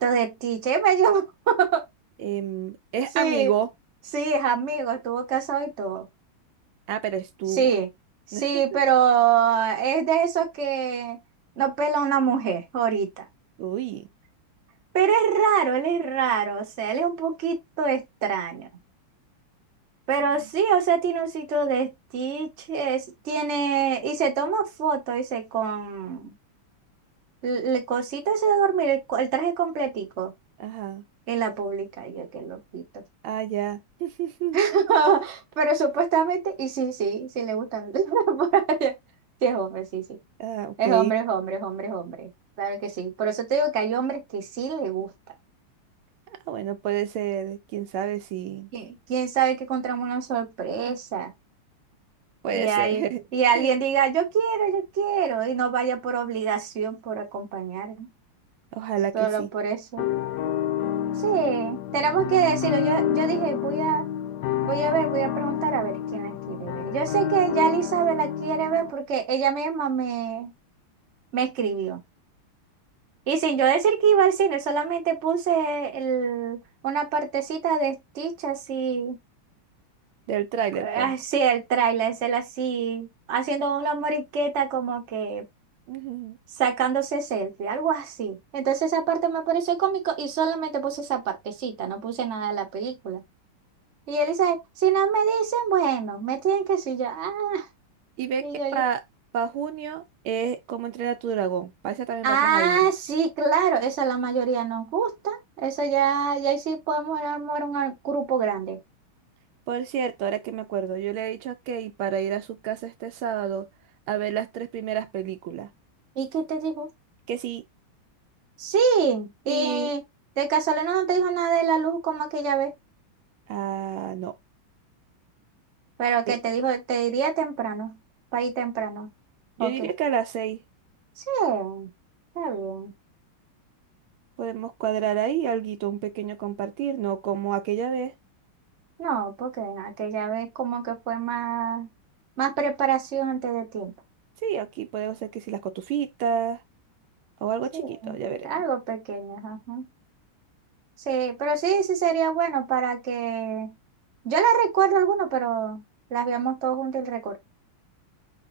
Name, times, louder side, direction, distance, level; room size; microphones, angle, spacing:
voice 1, 0.0-1.8 3.1-3.5 4.1-6.1 7.5-7.9 8.3-11.2 11.6-13.3 14.9-18.7 20.1-26.3 27.4-30.3 31.3-32.8 34.5-39.0 39.4-40.0 40.8-42.3 42.6-45.1 48.7-51.3 52.5-53.0 53.3-58.1 59.1-60.1 61.2-64.0 64.6-70.5 71.3-72.0 73.3-79.2 80.8-85.4 86.6-93.2 94.1-97.7 98.4-98.8 102.2-108.8 116.2-116.9 118.6-120.0 120.4-122.7 126.0-128.0 128.3-129.1 129.6-129.9 131.3-131.9 132.4-132.9 139.0-141.9 142.4-143.9 147.7-148.1 148.4-149.9 151.1-153.7 154.2-155.8 156.1-157.4, right 7 dB, 45° right, 0.9 m, -25 dB
voice 2, 2.2-3.7 6.9-7.7 8.3-8.8 13.6-14.1 20.4-20.5 30.6-31.0 33.2-34.6 40.4-41.1 46.3-48.7 50.9-51.0 52.4-53.2 53.5-53.7 58.7-59.5 61.3-61.6 80.3-81.1 85.9-86.4 98.2-98.5 98.7-99.0 99.3-102.9 109.7-113.7 114.1-115.7 117.3-117.6 119.5-119.9 123.5-124.3 126.3-126.4 129.6-130.6 134.4-138.1 144.4-146.6 147.4-148.6, right 9 dB, 80° right, 1.4 m, -29 dB
sound 1, 60.0-68.9, left 9 dB, 80° left, 0.9 m, -28 dB
4.9 x 3.7 x 2.5 m
omnidirectional pair, 2.4 m